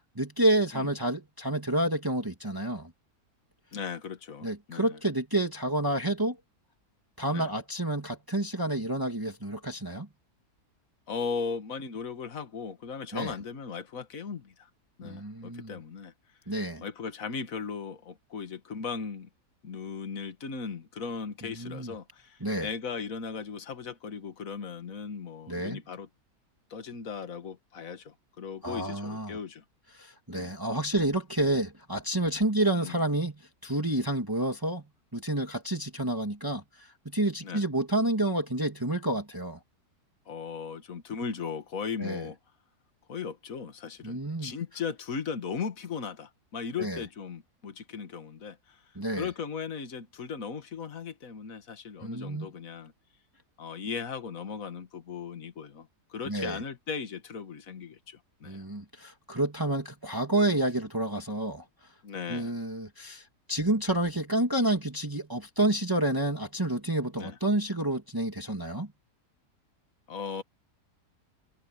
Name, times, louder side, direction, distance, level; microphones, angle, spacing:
voice 1, 0.2-2.9 4.4-6.4 7.2-10.1 13.1-13.3 15.0-15.7 16.5-16.8 21.6-21.9 22.4-22.7 25.5-25.8 28.6-29.4 29.9-34.8 35.1-39.6 42.0-42.3 44.0-44.5 46.8-47.0 49.0-49.3 52.0-52.5 56.3-56.6 58.4-61.9 62.3-68.9, right 1 dB, 10° right, 2.6 m, -29 dB
voice 2, 3.7-5.0 7.3-7.5 11.1-14.7 15.0-16.1 16.8-19.3 19.6-26.1 26.7-29.6 30.3-30.6 32.7-33.0 37.4-37.6 40.3-42.4 43.1-48.8 49.1-52.9 53.6-58.6 62.0-62.5 67.2-67.4 70.1-70.4, left 6 dB, 55° left, 2.1 m, -37 dB
omnidirectional pair, 1.8 m